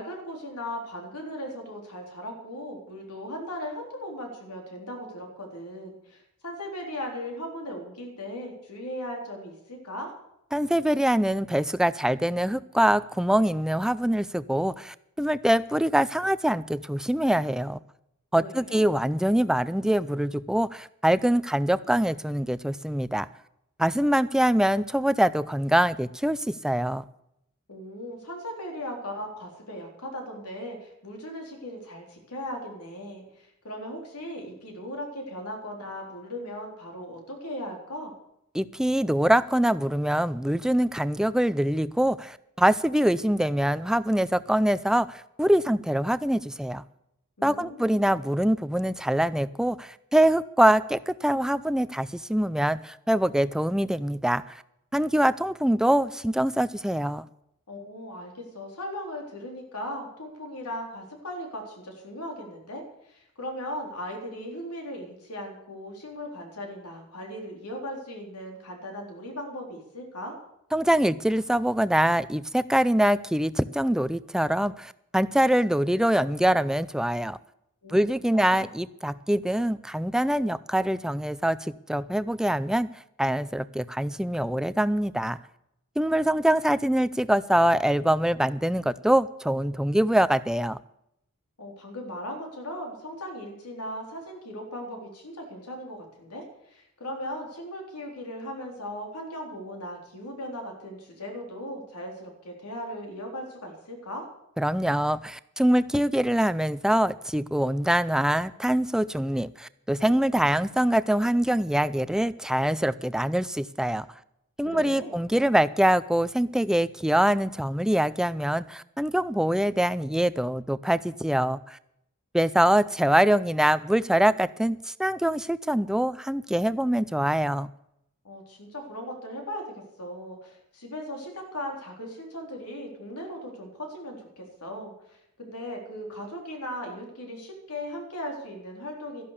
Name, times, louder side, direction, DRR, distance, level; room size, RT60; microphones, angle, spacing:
voice 1, 0.0-10.1 18.3-18.8 27.7-38.1 47.4-48.0 57.7-70.3 77.8-78.0 78.3-78.7 91.6-104.2 114.6-115.1 128.2-139.2, equal, 85° left, 1 dB, 3.8 m, -38 dB
voice 2, 10.5-17.8 18.3-23.3 23.8-27.0 38.5-46.8 47.4-54.6 54.9-57.3 70.7-77.4 77.9-82.9 83.2-85.4 86.0-90.8 104.6-114.1 114.6-121.8 122.3-127.7, right 1 dB, 5° right, 16 dB, 0.4 m, -24 dB
13.5 x 11.0 x 6.7 m, 0.79 s
head